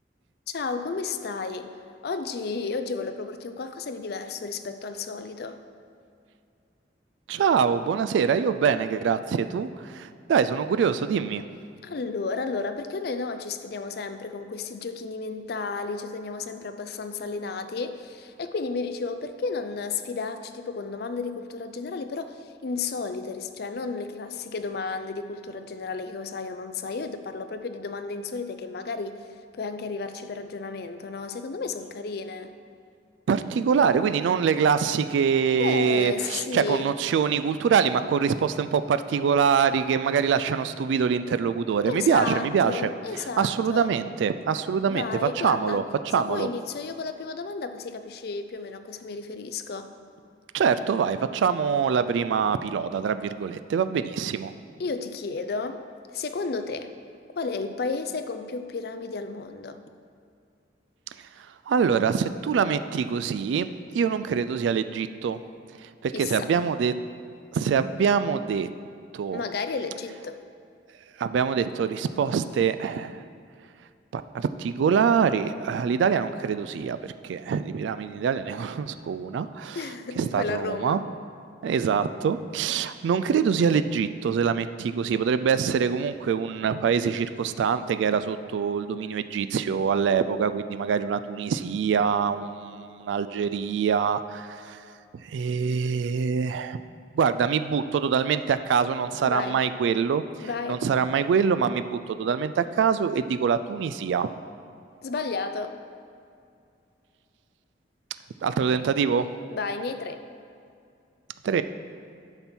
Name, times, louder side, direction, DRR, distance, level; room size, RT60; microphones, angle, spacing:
voice 1, 0.5-1.7 2.0-5.6 11.8-29.2 29.6-32.5 35.6-36.9 41.9-43.9 44.9-45.8 46.2-49.9 54.8-55.8 56.1-56.9 57.4-59.8 66.1-66.5 69.3-70.4 79.7-81.0 99.2-99.6 100.4-100.8 105.0-105.8 109.5-110.2, left 4 dB, 60° left, 9 dB, 0.4 m, -32 dB
voice 2, 7.3-11.4 33.3-42.9 43.4-45.8 46.1-46.5 50.5-54.5 61.4-65.4 65.8-66.9 67.5-68.7 69.1-69.4 71.2-73.2 74.1-79.8 80.2-81.0 81.6-94.8 95.2-96.8 97.1-104.3 108.4-109.3 111.4-111.6, right 6 dB, 80° right, 11 dB, 0.3 m, -24 dB
8.8 x 6.0 x 4.3 m, 2.4 s
head